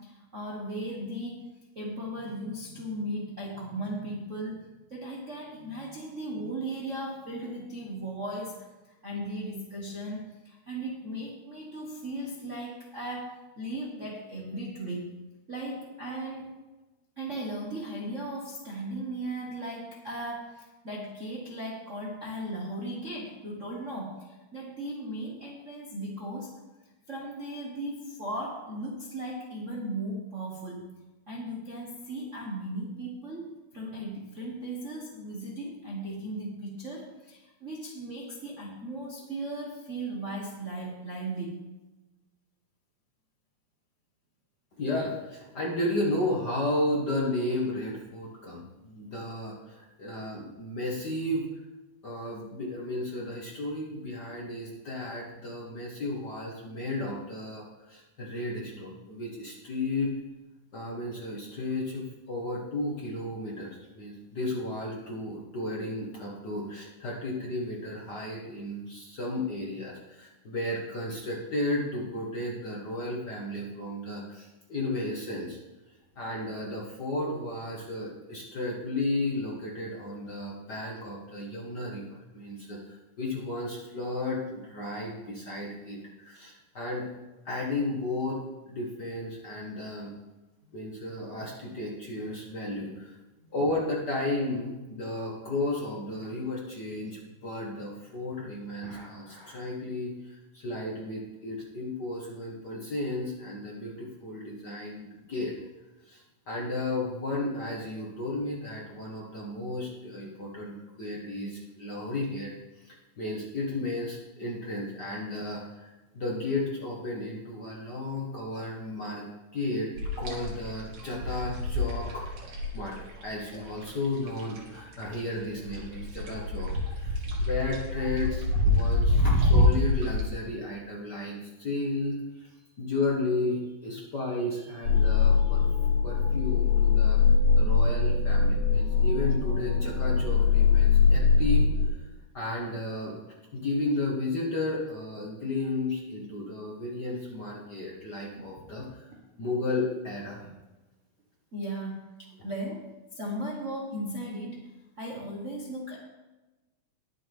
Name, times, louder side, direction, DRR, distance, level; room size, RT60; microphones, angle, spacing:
voice 1, 0.0-1.5 1.7-4.6 4.9-15.2 15.5-16.5 17.2-26.6 27.1-30.9 31.3-33.5 33.7-41.6 90.6-90.7 93.4-93.5 132.6-132.7 148.3-148.5 150.4-150.5 151.5-152.1 152.4-152.9 153.1-154.7 155.0-156.0, right 1 dB, 35° right, -3 dB, 1.2 m, -37 dB
voice 2, 44.8-51.5 52.0-60.1 60.7-75.6 76.1-87.1 87.4-88.4 88.7-90.1 90.7-93.2 93.5-105.5 106.0-119.2 119.5-119.9 120.2-122.3 122.7-132.5 132.8-135.7 136.0-137.2 137.5-142.1 142.3-143.2 143.5-149.1 149.4-150.4, left 2 dB, 40° left, -3 dB, 1.7 m, -33 dB
sound 1, 120.0-124.8 125.0-130.2, left 1 dB, 80° right, 3.6 m, -26 dB
sound 2, 134.8-141.9, left 5 dB, 75° left, 5.2 m, -22 dB
20.5 x 6.9 x 3.6 m, 1.1 s
omnidirectional pair, 3.6 m